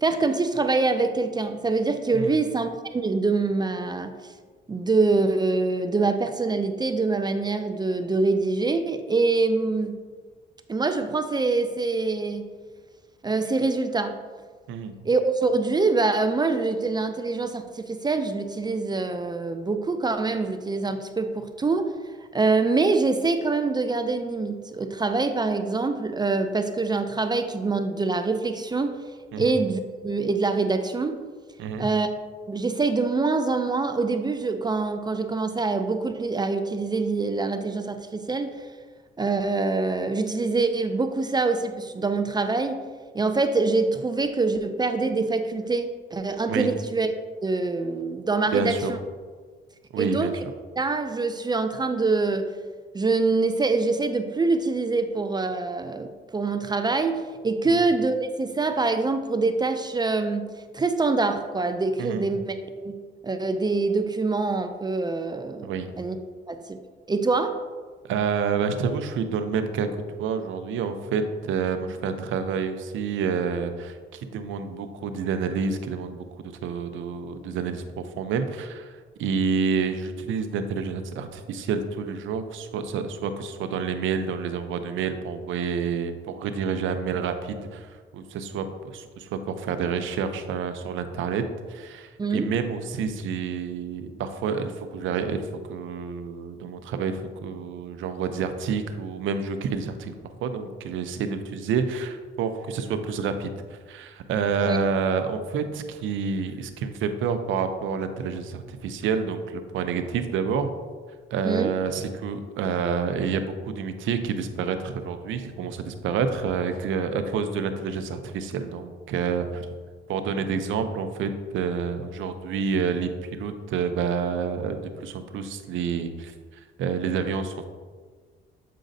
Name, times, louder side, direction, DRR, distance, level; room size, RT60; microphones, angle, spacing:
voice 1, 0.0-4.3 4.7-10.0 10.7-12.5 13.2-14.1 15.0-21.9 22.3-28.9 29.4-31.2 31.8-32.1 32.5-38.5 39.2-42.8 43.1-47.1 47.4-49.0 50.0-50.3 50.8-52.5 52.9-60.5 60.7-63.0 63.2-65.7 66.0-66.2 66.5-66.8 67.1-67.6 92.2-92.5 104.6-104.8 111.4-111.7, right 3 dB, 20° right, 8 dB, 0.4 m, -25 dB
voice 2, 48.5-48.9 49.9-50.5 57.7-57.8 62.0-62.2 65.6-65.9 68.1-69.9 70.2-100.1 100.4-110.7 111.3-119.7 120.1-127.6, right 6 dB, 80° right, 9 dB, 0.6 m, -28 dB
7.5 x 4.9 x 2.7 m, 1.5 s
cardioid pair, 90°, 20 cm